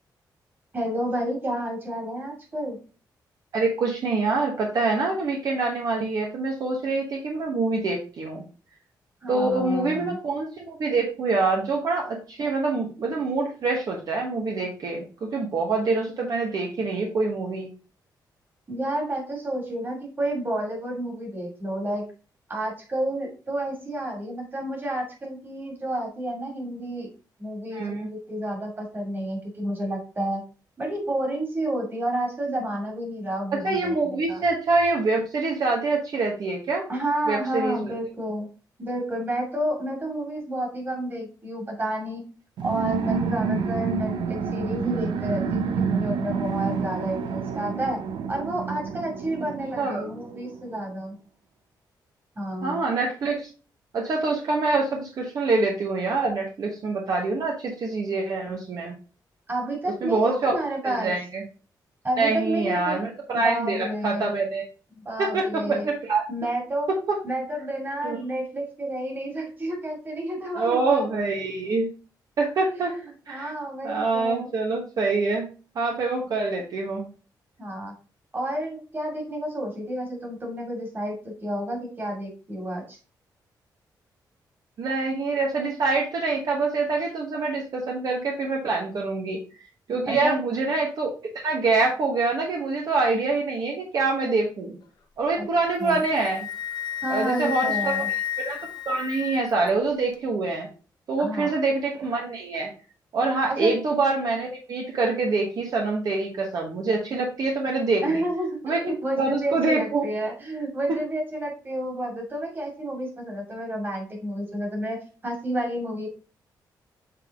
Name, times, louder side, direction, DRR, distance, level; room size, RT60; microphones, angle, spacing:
voice 1, 0.7-2.8 9.2-10.2 18.7-22.0 22.5-27.1 27.4-30.4 30.8-34.4 36.9-38.5 38.8-42.2 42.6-48.0 48.3-51.2 52.4-52.8 59.5-61.1 62.0-63.0 63.3-64.3 64.9-65.9 66.3-66.9 67.2-71.1 72.7-73.0 73.3-74.5 76.3-76.4 77.6-77.9 78.3-83.0 90.1-90.4 95.4-95.5 95.8-96.0 97.0-98.1 101.2-101.5 103.5-103.8 108.0-115.0 115.2-116.1, right 1 dB, 30° right, 1 dB, 2.4 m, -30 dB
voice 2, 3.5-8.4 9.3-15.0 15.3-17.7 27.7-28.1 33.6-36.9 37.3-37.9 49.8-50.1 52.6-53.5 53.9-58.9 60.0-60.5 60.8-61.4 62.2-64.7 65.2-66.2 67.1-67.2 68.0-68.2 70.6-71.9 72.4-72.9 73.3-73.5 73.8-75.5 75.7-77.1 84.8-89.4 89.9-94.7 95.2-96.4 97.1-98.1 98.4-98.6 98.9-100.7 101.1-102.7 103.1-108.2 108.6-108.8 109.2-110.0, right 3 dB, 55° right, 0 dB, 1.2 m, -25 dB
sound 1, 42.6-50.7, right 5 dB, 85° right, 0.7 m, -28 dB
Wind instrument woodwind instrument, 95.7-99.7, left 10 dB, 70° left, 0.7 m, -31 dB
7.3 x 3.7 x 3.5 m, 0.35 s
cardioid pair, 130°, 8 cm